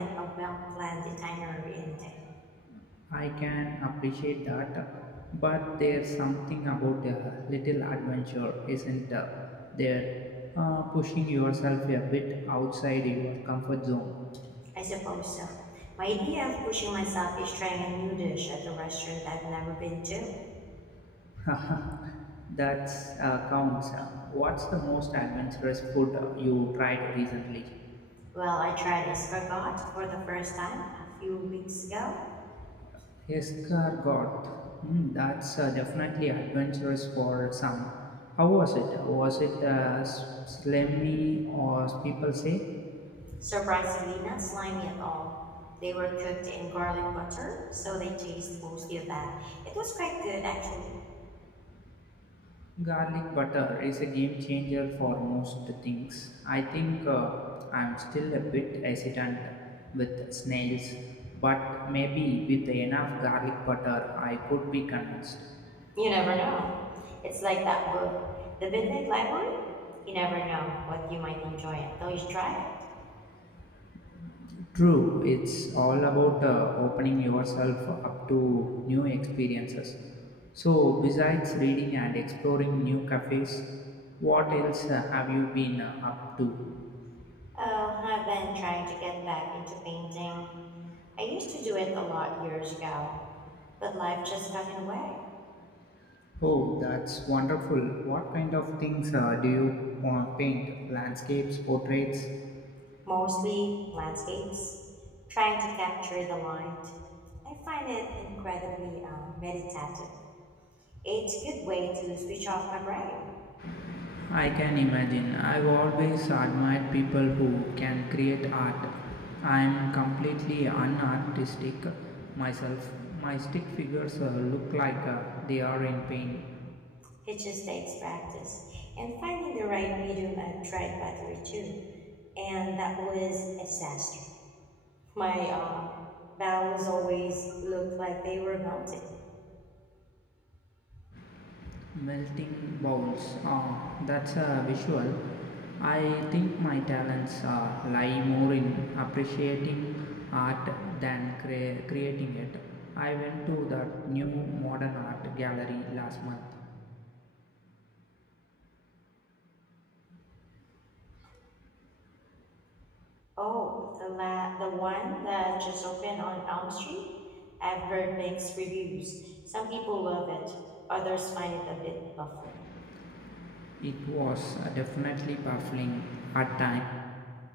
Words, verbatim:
about plant itinerary in tech. I can appreciate that, but there's something about a little adventure, isn't uh, there? Uh, pushing yourself a bit outside your comfort zone. I suppose so. My idea of pushing myself is trying a new dish at a restaurant I've never been to. That's uh, counts. What's the most adventurous food uh, you tried recently? Well, I tried escargot for the first time a few weeks ago. Escargot. Hmm, that's uh, definitely adventurous for some. How was it? Was it uh, s- slimy or as people say? Surprisingly, not slimy at all. They were cooked in garlic butter, so they taste mostly of that. It was quite good, actually. Garlic butter is a game changer for most things. I think uh, I'm still a bit hesitant with snails, but maybe with enough garlic butter, I could be convinced. You never know. It's like that book, The Midnight Library. You never know what you might enjoy until you try it. True, it's all about uh, opening yourself up to new experiences. So, besides reading and exploring new cafes, what else uh, have you been uh, up to? Uh, I've been trying to get back into painting. I used to do it a lot years ago, but life just got in the way. Oh, that's wonderful. What kind of things uh, do you uh, paint? Landscapes, portraits? Mostly landscapes, trying to capture the light. I find it incredibly um, meditative. It's a good way to switch off my brain. I can imagine. I've always admired people who can create art. I'm completely unartistic myself. My stick figures uh, look like uh, they are in pain. It just takes practice and finding the right medium. I've tried pottery too, and that was a disaster. My uh, bowels always looked like they were melting. Melting bowls. Ah, that's a visual. I think my talents uh, lie more in appreciating art than crea- creating it. I went to that new modern art gallery last month. Oh, the la- the one that just opened on Elm Street? I've heard mixed reviews. Some people love it, others find it a bit baffling. It was uh, definitely baffling at times.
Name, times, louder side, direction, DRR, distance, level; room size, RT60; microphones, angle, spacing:
voice 1, 0.0-2.2 14.7-20.3 28.3-32.2 43.3-45.4 45.8-50.9 66.0-66.7 67.0-69.6 70.1-72.7 87.5-90.5 91.2-93.2 93.8-95.2 103.1-104.7 105.3-106.7 107.4-110.1 111.0-113.3 127.3-131.8 132.4-134.1 135.2-135.9 136.4-139.2 163.4-167.0 167.6-170.5 170.9-172.6, right 1 dB, 5° right, -2 dB, 5.3 m, -33 dB
voice 2, 3.1-4.8 5.3-9.3 9.7-10.0 10.6-14.0 21.5-21.8 22.6-24.0 24.3-27.6 33.3-34.3 34.8-37.9 38.4-40.2 40.6-42.6 52.8-55.4 55.8-57.3 57.7-59.4 59.9-60.1 60.3-60.9 61.4-61.6 61.9-65.3 74.7-78.0 78.3-79.8 80.6-83.6 84.2-86.1 86.4-86.5 96.4-99.7 100.0-100.6 100.9-102.2 113.6-122.0 122.3-126.4 141.9-152.5 153.0-156.4 173.4-173.5 173.8-176.8, left 1 dB, 55° left, 4 dB, 2.3 m, -29 dB
30.0 x 19.5 x 9.6 m, 2.3 s
head